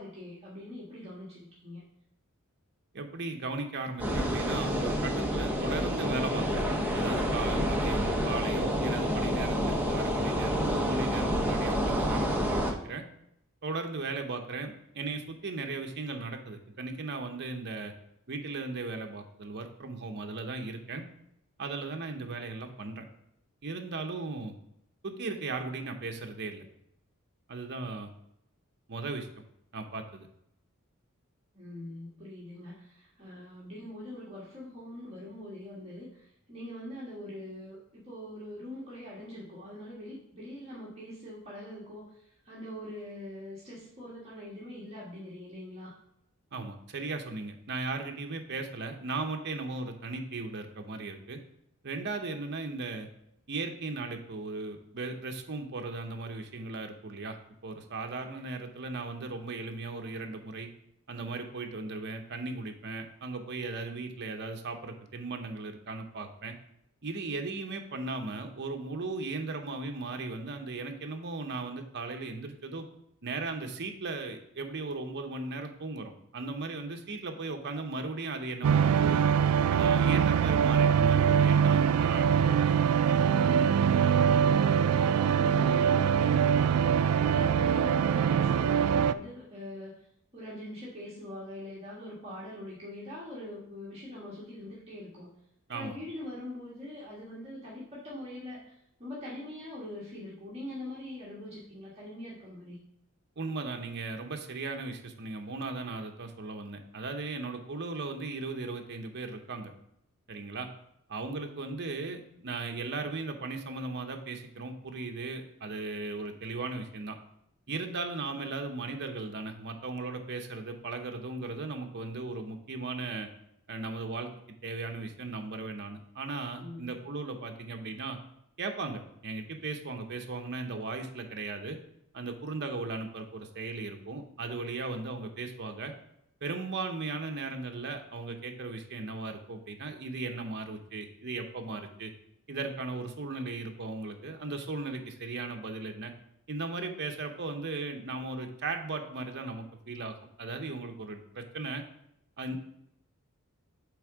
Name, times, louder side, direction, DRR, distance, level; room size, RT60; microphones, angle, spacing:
voice 1, 0.0-1.9 31.5-45.9 83.3-86.8 87.2-90.0 90.3-95.3 95.7-102.8 126.6-126.9, left 1 dB, 30° right, -7 dB, 1.5 m, -43 dB
voice 2, 2.9-6.7 6.9-13.0 13.6-17.9 18.3-21.0 21.6-23.0 23.6-24.5 25.0-26.7 27.5-28.1 28.9-29.3 29.7-30.3 46.5-51.4 51.8-53.1 53.5-57.4 57.6-60.7 61.1-66.5 67.0-72.8 73.2-79.2 79.7-82.4 83.0-83.2 95.7-96.0 103.4-109.7 110.3-110.7 111.1-117.2 117.7-123.3 123.7-124.3 124.6-128.2 128.6-131.8 132.1-135.9 136.4-142.1 142.5-146.1 146.5-151.8 152.4-152.6, right 3 dB, 55° right, 4 dB, 0.8 m, -37 dB
sound 1, 4.0-12.7, equal, 10° right, 0.8 m, -28 dB
sound 2, 78.6-89.1, right 7 dB, 85° right, 0.3 m, -23 dB
8.1 x 3.6 x 4.9 m, 0.77 s
head